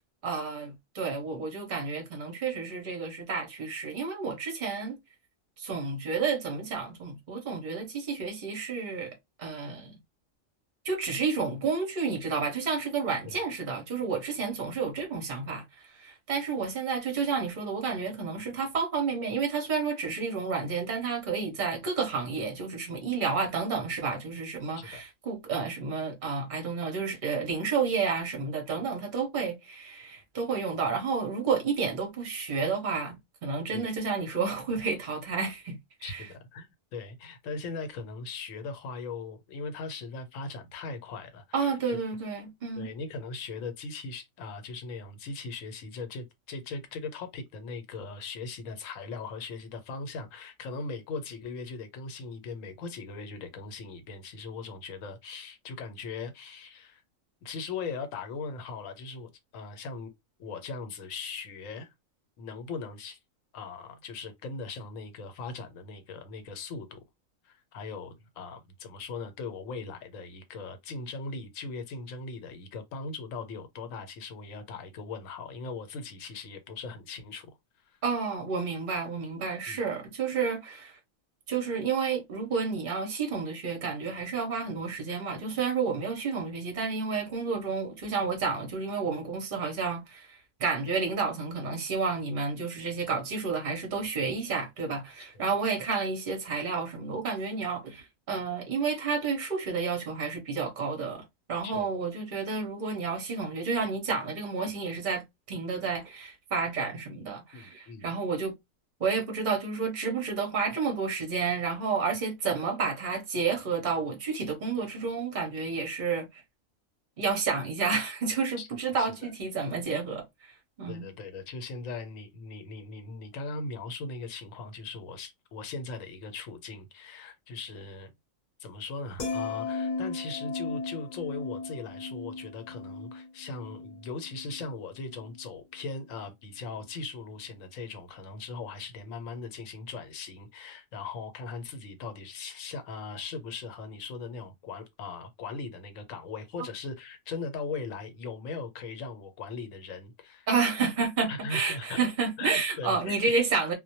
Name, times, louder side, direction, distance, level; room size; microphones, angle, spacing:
voice 1, 0.2-5.0 5.6-10.0 10.8-33.2 33.4-36.3 41.5-42.9 78.0-81.0 81.5-108.5 109.0-116.4 117.2-121.1 150.5-153.7, right 5 dB, 50° right, 0.6 m, -30 dB
voice 2, 36.0-42.0 42.8-57.0 57.4-60.1 60.4-61.9 62.4-63.2 63.5-67.0 67.4-77.6 77.8-78.0 79.7-79.9 95.3-95.5 101.6-101.9 107.5-108.1 118.6-118.7 119.0-119.1 120.9-128.1 128.6-150.5 151.3-152.0 152.4-153.3, left 4 dB, 80° left, 1.0 m, -39 dB
Metal Bowl, 129.2-135.5 135.8-136.1, left 4 dB, 40° left, 0.8 m, -37 dB
2.2 x 2.1 x 2.7 m
omnidirectional pair, 1.4 m